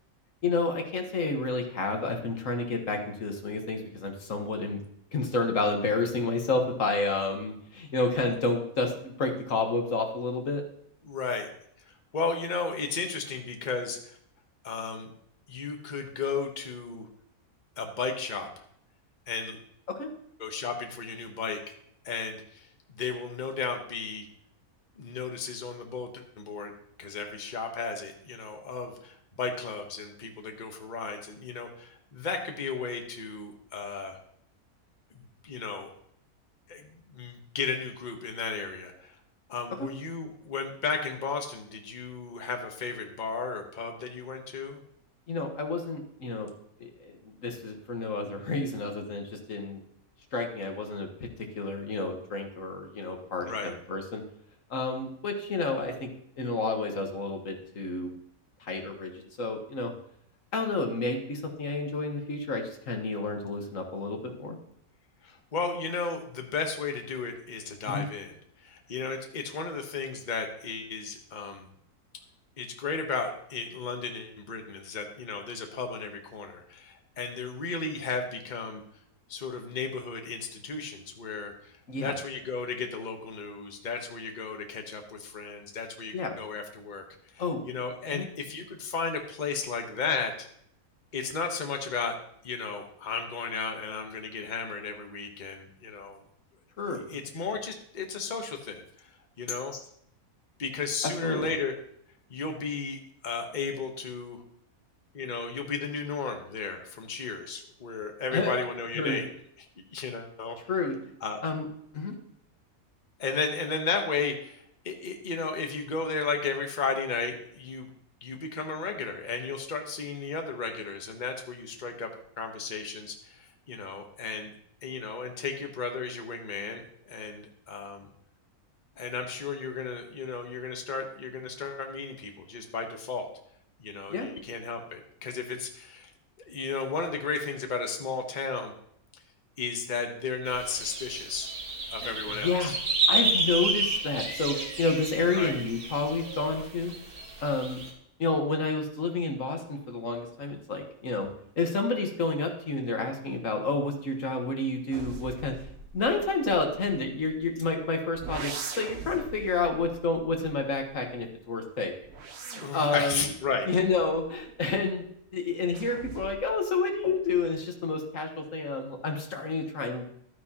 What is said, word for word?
You know, I can't say I really have. I've been trying to get back into the swing of things because I'm somewhat em concerned about embarrassing myself if I, um, you know, kind of don't dust break the cobwebs off a little bit. Right. Well, you know, it's interesting because, um, you could go to a bike shop and Okay. go shopping for your new bike, and there will no doubt be notices on the bulletin board because every shop has it, you know, of bike clubs and people that go for rides. And, you know, that could be a way to, uh, you know, eh, mm, get a new group in that area. Um, were Okay. you, when back in Boston, did you have a favorite bar or pub that you went to? You know, I wasn't, you know, eh eh, this is for no other reason other than it just didn't strike me. I wasn't a particular, you know, drink or, you know, party kind Right. of person. Um, which, you know, I think in a lot of ways I was a little bit too tight or rigid. So, you know, I don't know, it may be something I enjoy in the future. I just kind of need to learn to loosen up a little bit more. Well, you know, the best way to do it is to dive Mhm. in. You know, it's it's one of the things that is um, it's great about in London and Britain is that, you know, there's a pub on every corner. And there really have become sort of neighborhood institutions where that's Yeah. where you go to get the local news. That's where you go to catch up with friends. That's where you Yeah. go after work. You Oh. know, and Mhm. if you could find a place like that, it's not so much about, you know, I'm going out and I'm going to get hammered every week and, you know, i- Sure. it's more just it's a social thing, you know, because sooner or Absolutely. later you'll be uh, able to, you know, you'll be the new norm there from Cheers, where everybody will know your name, True. you know. True. Uh, Um, mhm. and then and then that way, i- i- you know, if you go there like every Friday night, you you become a regular, and you'll start seeing the other regulars, and that's where you strike up conversations, you know, and and, you know, and take your brother as your wingman, and um, and I'm sure you're gonna, you know, you're gonna start you're gonna start meeting people just by default. You know, you, Yeah. you can't help it because if it's, you know, one of the great things about a small town is that they're not suspicious of everyone Yeah, else. I've noticed that. So, you know, this area Right. in Utah we've gone to, um, you know, when I was living in Boston for the longest time, it's like, you know, if somebody's going up to you and they're asking about, "Oh, what's your job? What do you do? What kind" nine times out of ten, that you're you're my my first thought is, "So you're trying to figure out what's going what's in my backpack and if it's worth taking." Um, Right, right. you know, and and here people are like, "Oh, so what do you do?" And it's just the most casual thing. I'm I'm starting to try and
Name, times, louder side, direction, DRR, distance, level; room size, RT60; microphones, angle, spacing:
voice 1, 0.4-4.8 5.1-10.6 19.9-20.1 45.3-46.5 46.8-49.8 50.3-51.3 51.6-54.2 54.7-56.1 56.4-58.1 58.6-59.9 60.5-64.6 67.9-68.1 81.9-82.1 86.1-86.4 87.4-87.6 88.1-88.3 96.8-97.0 99.7-99.8 101.0-101.5 108.3-108.5 109.0-109.2 110.7-111.0 111.4-111.7 111.9-112.2 134.1-134.3 142.0-142.2 142.4-142.7 143.1-146.9 147.4-147.8 148.2-151.3 151.6-155.6 155.9-161.9 162.4-163.3 163.7-170.1, left 3 dB, 60° left, 4 dB, 1.7 m, -30 dB
voice 2, 11.0-11.5 11.9-14.2 14.6-15.1 15.5-17.1 17.8-18.5 19.3-19.6 20.4-21.6 22.0-24.3 25.0-26.7 27.0-34.2 35.4-35.9 36.7-39.2 39.5-44.8 53.4-53.7 65.2-68.3 68.6-71.7 72.6-78.8 79.3-81.7 82.0-87.0 87.3-90.5 91.1-92.2 92.4-96.2 97.1-98.8 99.4-99.7 100.6-101.7 102.3-104.4 105.1-109.3 109.9-110.6 111.2-111.4 113.2-117.9 118.2-122.1 122.4-124.5 124.8-128.1 129.0-133.3 133.8-136.1 136.4-138.7 139.6-141.5 141.9-142.8 145.3-145.5 162.6-163.7, left 5 dB, 35° left, 4 dB, 1.1 m, -34 dB
sound 1, 140.5-147.9, right 2 dB, 70° right, 2.0 m, -30 dB
sound 2, 154.9-157.6 158.2-161.3 161.9-164.9 165.7-166.6 166.9-167.5, right 5 dB, 50° right, 1.0 m, -43 dB
12.0 x 9.6 x 2.9 m, 0.69 s
omnidirectional pair, 1.6 m